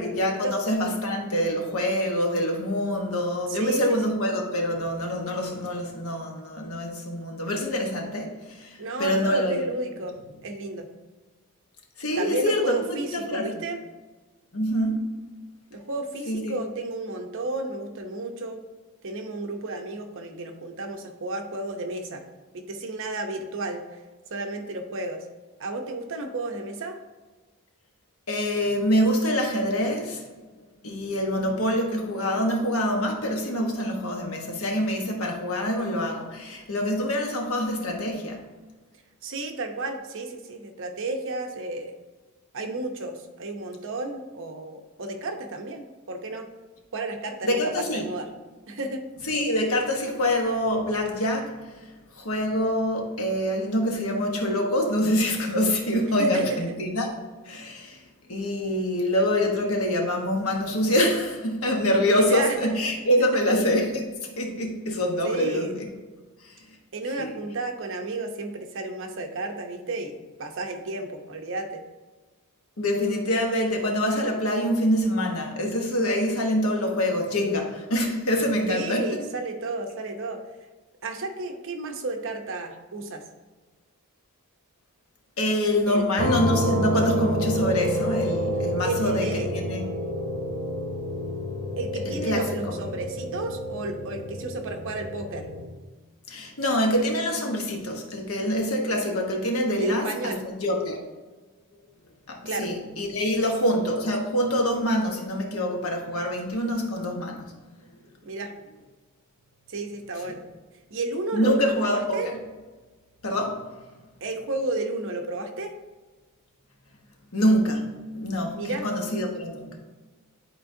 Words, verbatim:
Ya conoces bastante de los juegos, de los mundos. Yo me sé Sí, algunos sí. juegos, pero no, no, los- no, los, no, los- no, no, no es un mundo. Pero es interesante. No, Pero es no muy, muy lo... lúdico, es lindo. Sí, es También los cierto, es juegos bonita físicos, frase. ¿viste? Ujú. Los juegos Sí, físicos sí. tengo un montón, me gustan mucho. Tenemos un grupo de amigos con el que nos juntamos a jugar juegos de mesa, ¿viste? Sin nada virtual, solamente los juegos. ¿A vos te gustan los juegos de mesa? Eh, me gusta el ajedrez y el monopolio que he jugado. No he jugado más, pero sí me gustan los juegos de mesa. Si alguien me dice para jugar algo, lo hago. Lo que tú me hablas son juegos de estrategia. Sí, tal cual, sí, sí, sí, de estrategias, eh, hay muchos, hay un montón, o, o de cartas también, ¿por qué no? Jugar a las cartas De nunca cartas pasa de sí. moda. Sí, de cartas sí juego Blackjack. Juego, eh, hay uno que se llama Ocho Locos, no sé si es conocido en Argentina. Y luego hay otro que le llamamos Manos Sucias, Nerviosos. Mirá, Esa me la sé. Sí, son nombres, yo sí, sí. en una Sí. juntada con amigos siempre sale un mazo de cartas, ¿viste? Y pasás el tiempo, olvídate. Definitivamente, cuando vas a la playa un fin de semana, es eso, de ahí salen todos los juegos, chinga, ese me encanta. Sí, sale todo, sale todo. Allá, ¿qué, qué mazo de cartas usas? El normal, no, no sé, no conozco mucho sobre eso, el, el ¿El, mazo el de que de, tiene el que el tiene lo- los clásico. sombrecitos o, el o el que se usa para jugar al póker? No, el que tiene los hombrecitos, el que es el clásico, el que tiene de El las español, hasta el Joker. Ah, claro. sí, y de ahí lo junto, o sea, junto dos manos, si no me equivoco, para jugar veintiuno con dos manos. Mirá, sí, sí, está bueno. ¿Y el uno lo, Nunca he lo jugado probaste? póker. ¿Perdón? El juego del uno, ¿lo probaste? Nunca. No, he Mirá, conocido, pero nunca.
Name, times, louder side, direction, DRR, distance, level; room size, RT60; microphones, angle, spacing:
voice 1, 0.0-9.7 12.0-12.8 13.1-13.6 14.5-15.1 16.3-16.6 28.3-30.2 30.8-38.4 47.4-48.1 49.2-57.1 57.4-58.0 58.3-64.1 64.4-65.9 66.4-66.5 67.2-67.3 72.8-79.2 85.4-89.8 92.0-92.4 96.3-101.0 102.3-107.4 111.3-112.2 113.2-113.6 117.3-119.8, equal, 65° left, 1 dB, 1.3 m, -25 dB
voice 2, 3.5-4.0 8.8-10.2 10.4-10.9 12.2-13.8 15.7-18.6 19.0-22.2 22.5-24.0 24.3-25.3 25.6-27.0 39.2-41.9 42.5-46.5 46.9-48.3 48.7-49.0 56.2-56.7 62.2-62.8 63.2-63.4 65.2-65.7 66.9-71.8 78.7-80.4 81.0-83.2 85.9-86.0 88.8-89.5 91.8-95.5 99.8-100.4 102.4-102.7 103.4-103.6 108.2-108.5 109.7-110.4 110.9-112.3 114.2-115.7 118.5-118.9, right 2 dB, 60° right, 4 dB, 0.8 m, -32 dB
sound 1, 86.2-95.7, equal, 35° right, 1.9 m, -29 dB
10.5 x 4.4 x 2.7 m, 1.3 s
head